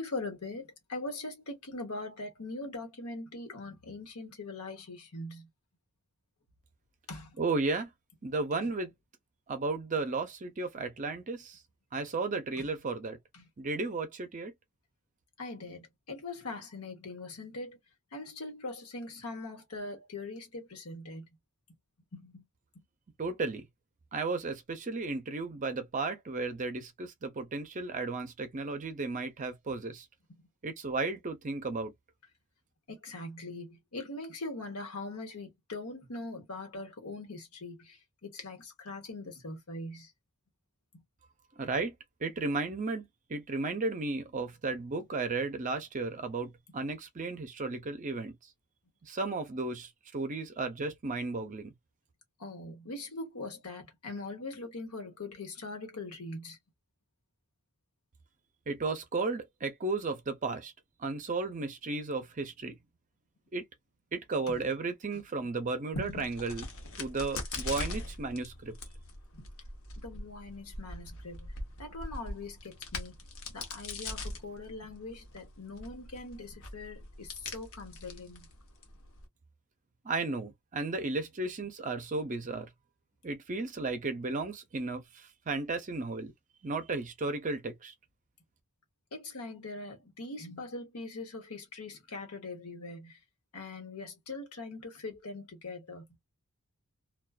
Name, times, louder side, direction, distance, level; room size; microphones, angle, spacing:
voice 1, 0.0-5.5 7.1-7.3 12.6-12.7 13.3-13.5 15.4-17.8 18.1-21.2 22.1-22.4 32.9-40.1 52.4-56.6 64.5-64.6 65.1-65.2 66.0-66.3 69.4-69.5 70.0-71.5 71.8-73.1 73.5-78.5 89.1-93.2 93.5-96.0, left 2 dB, 90° left, 1.1 m, -42 dB
voice 2, 7.4-7.9 8.2-8.9 9.5-11.6 11.9-13.2 13.6-14.5 23.2-23.7 24.1-30.1 30.6-31.9 41.6-41.9 42.2-48.3 49.0-51.7 58.7-60.7 61.0-62.7 63.5-63.6 64.1-66.7 67.0-68.7 80.0-82.7 83.2-86.3 86.6-87.9, right 3 dB, 35° right, 0.5 m, -34 dB
Crack, 66.0-79.3, left 2 dB, 65° left, 0.9 m, -42 dB
2.4 x 2.2 x 2.3 m
head